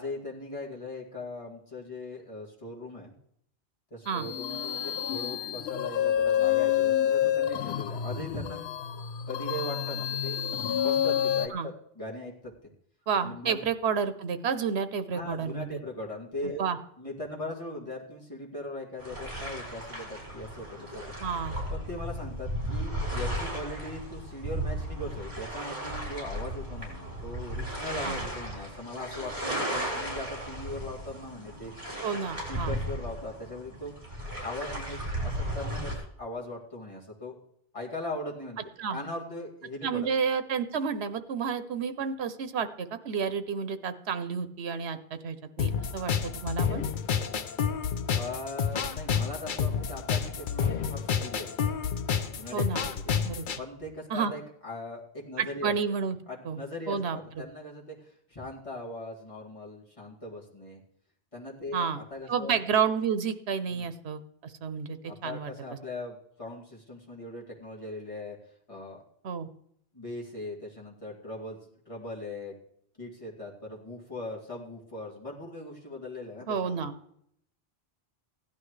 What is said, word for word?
ते त्यांनी काय केलं एक आमचं जे अ, स्टोअर रूम आहे. त्या स्टोअर हां. रूममध्ये म्हणजे थोडं बसायला यायला त्याला जागा आहे तिथं. तिथं तो त्यांनी ठेवलेला आहे. आजही त्यांना कधी काही वाटलं ना, तर ते बसतात तिथे हां. ऐकतात, गाणी ऐकतात ते. वाह! आणि टेप मग रेकॉर्डरमध्ये का? जुन्या टेप हां, जुन्या रेकॉर्डरमध्ये? टेप रेकॉर्डर आणि ते वाह! मी त्यांना बऱ्याच वेळा म्हणतो, "यार तुम्ही सीडी प्लेअरवर ऐका, त्याच्यात काय आहे कॅसेट असं होतं, तसं होतं." हां. पण ते मला सांगतात, की "याची क्वालिटी तू सीडीवर मॅच नाही करू शकत. त्याच्यामधून जो आवाज येतो ना, तो ओरिजिनल आवाज येतो म्हणे. असं मला असं वाटतं." तुम्ही आता टीव्हीवर लावतात ना म्हणे ते हो ना. हां. स्पीकर्सवर लावतात. त्याच्यामध्ये तो आवाज म्हणजे असा टर्नवर आवाज वाटतो म्हणे असा तो ऐकायला आवडत नाही म्हणे. अच्छा. कानावर ते हे नाही अच्छा पडत. म्हणजे त्यांचं म्हणणं आहे. मग तुम्हाला तुम्ही पण तशीच वाटते का क्लॅरिटी म्हणजे त्यात चांगली होती आणि आत्ताच्या ह्याच्यात नाही, असं वाटतं तुम्हाला पण? अ, नाही मला तर असं वाटतं, की आताची टेक्नॉलॉजी फार सुटेबल आहे. हो ना. येण्यापेक्षा. बरोबर. पण ते कसं हां. आता एक अ, एक नजरिया आठवणी म्हणू शकतो. नजरिया हो ना. असतो ना. बरोबर. त्यांना कसं ते शांत आवाज, नॉर्मल शांत बसणे. त्यांना ते हां. आता किंवा कसं बॅकग्राऊंड म्युझिक काही नाही हं. असं, असं म्हणजे ते छान आता कसं वाटत असेल. आपल्या साउंड सिस्टम्समध्ये एवढी टेक्नॉलॉजी आलेली आहे. अ, हो. बेस आहे, त्याच्यानंतर ट्रबल्स ट्रबल आहे, किट्स येतात, परत वूफर, सबवूफर्स भरपूर काही गोष्टी बदललेल्या आहे ना हो त्याच्यामध्ये. ना.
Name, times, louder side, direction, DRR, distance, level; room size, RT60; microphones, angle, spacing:
voice 1, 0.0-3.1 3.9-8.6 9.3-10.4 10.7-12.5 13.2-13.6 15.1-16.7 17.0-21.0 21.7-31.7 32.5-33.9 34.4-37.4 37.7-38.6 38.9-40.1 48.1-51.6 52.3-53.2 53.6-55.7 56.3-60.8 61.3-62.6 63.7-63.9 65.0-68.4 68.7-69.0 69.9-71.6 71.9-72.6 73.0-76.9, left 1 dB, 30° left, -4 dB, 2.5 m, -39 dB
Strange animals, 4.1-11.5, left 10 dB, 85° left, 0.9 m, -28 dB
voice 2, 13.1-15.8 16.6-16.8 21.2-21.5 28.0-28.2 32.0-32.7 38.8-39.0 39.8-46.8 52.5-52.8 53.2-53.5 54.1-54.3 55.4-56.2 56.4-56.6 56.9-57.2 61.7-62.0 62.3-65.5 69.2-69.5 76.5-76.9, right 6 dB, 80° right, 11 dB, 1.0 m, -30 dB
sound 1, 19.0-36.0, right 1 dB, 45° right, 4.5 m, -35 dB
sound 2, 45.6-53.6, left 7 dB, 55° left, 0.8 m, -29 dB
16.0 x 11.0 x 3.2 m, 0.70 s
omnidirectional pair, 1.1 m